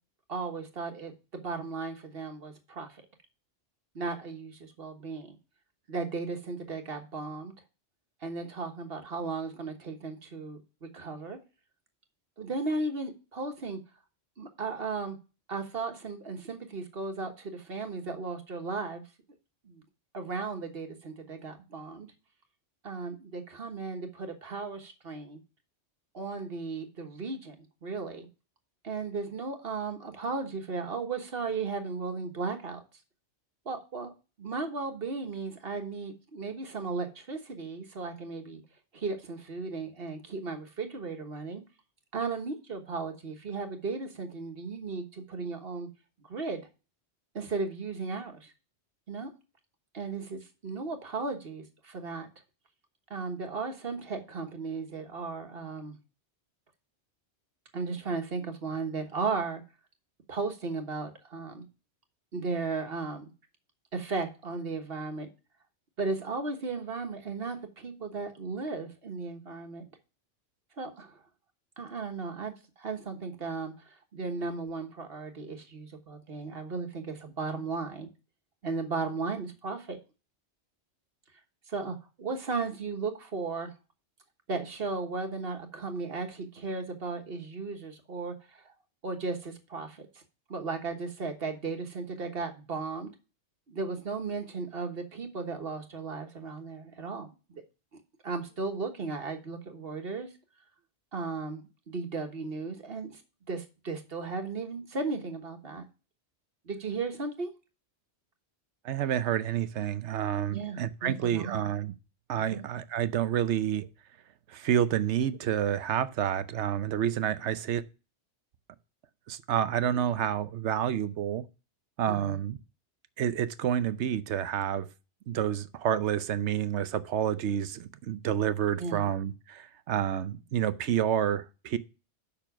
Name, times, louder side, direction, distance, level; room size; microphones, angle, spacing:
voice 1, 0.3-3.0 3.9-5.4 5.9-7.5 8.2-11.4 12.4-13.8 14.4-15.2 15.5-19.0 19.6-19.8 20.1-22.1 22.8-25.4 26.1-28.3 28.8-32.8 33.6-34.1 34.4-38.6 38.9-41.6 42.1-45.9 46.3-46.7 47.3-48.5 49.1-49.3 49.9-52.3 53.1-56.0 57.7-59.6 60.3-61.7 62.3-63.3 63.9-65.3 66.0-69.9 70.8-71.2 71.8-78.1 78.6-80.0 81.7-83.7 84.5-88.7 89.0-90.2 90.5-93.1 93.7-97.6 98.2-100.3 101.1-103.2 103.5-105.8 106.6-107.5 110.5-111.7 112.5-112.6 122.1-122.4 128.8-129.1, right 4 dB, 55° right, 1.5 m, -35 dB
voice 2, 108.8-111.9 112.3-113.9 114.5-117.8 119.3-121.4 122.0-122.6 123.2-124.9 125.3-131.8, right 10 dB, 80° right, 1.0 m, -29 dB
6.9 x 5.8 x 5.9 m
omnidirectional pair, 1.2 m